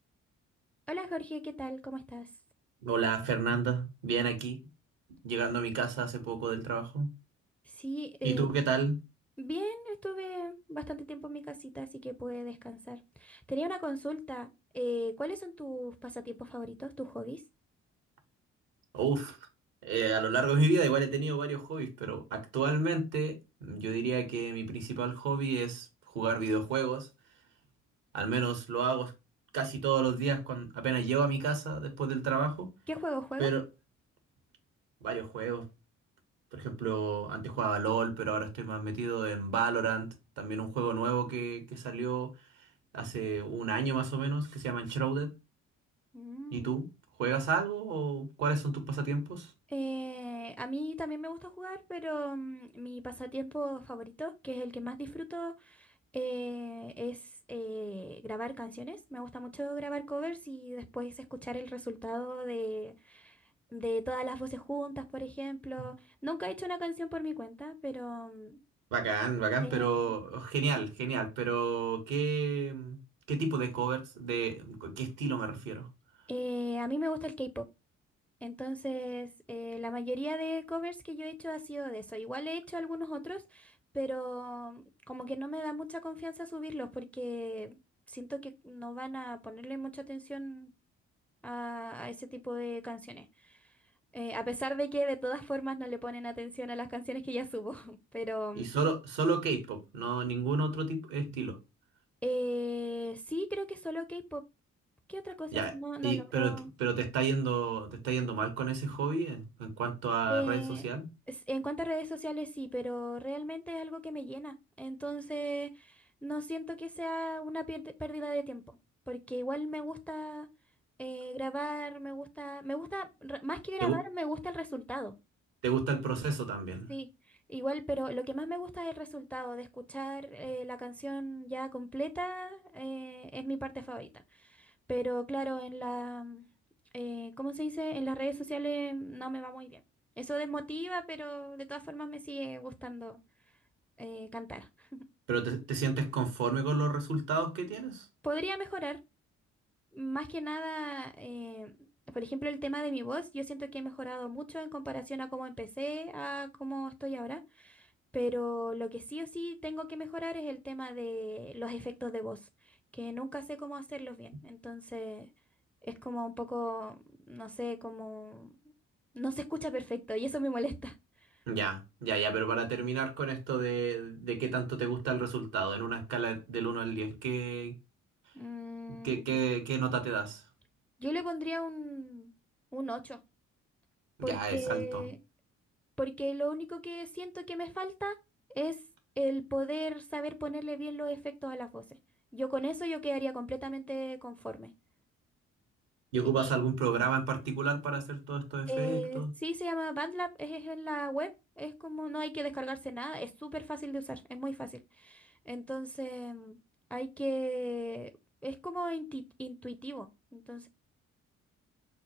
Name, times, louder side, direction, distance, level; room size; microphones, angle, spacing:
voice 1, 0.9-2.3 7.7-8.4 9.4-17.4 32.9-33.5 46.1-46.7 49.7-55.9 56.1-63.3 63.7-65.9 66.2-68.6 69.6-70.1 76.3-77.6 78.4-87.8 88.1-90.7 91.4-93.6 94.1-98.7 102.2-104.4 105.1-106.7 110.3-110.8 111.3-118.6 119.1-120.5 121.0-125.1 126.9-127.1 127.5-134.1 134.4-136.5 136.9-139.8 140.2-143.2 144.0-145.1 148.2-149.0 149.9-151.7 152.1-157.9 158.1-162.4 162.9-165.3 165.8-168.5 169.1-170.9 178.3-179.4 181.0-182.3 182.7-183.2 184.2-185.2 186.0-188.2 188.5-188.8 189.2-192.0 192.3-194.7 196.4-196.5 198.7-201.3 201.6-206.6 206.9-208.1 208.4-210.7, equal, 5° left, 0.4 m, -37 dB
voice 2, 2.8-4.6 5.2-7.1 8.2-9.0 18.9-19.4 19.8-25.9 26.1-27.1 28.1-29.1 29.5-32.7 33.4-33.6 35.0-35.7 36.5-40.1 40.4-42.3 42.9-45.3 46.5-46.9 47.2-49.5 68.9-73.0 73.3-75.9 98.5-101.6 105.5-105.7 106.0-111.1 123.8-124.0 125.6-126.9 145.3-148.1 171.5-177.7 179.0-180.4 184.2-185.0 196.1-199.3, right 5 dB, 75° right, 0.9 m, -31 dB
5.2 x 2.1 x 2.9 m
figure-of-eight pair, 45°, 37 cm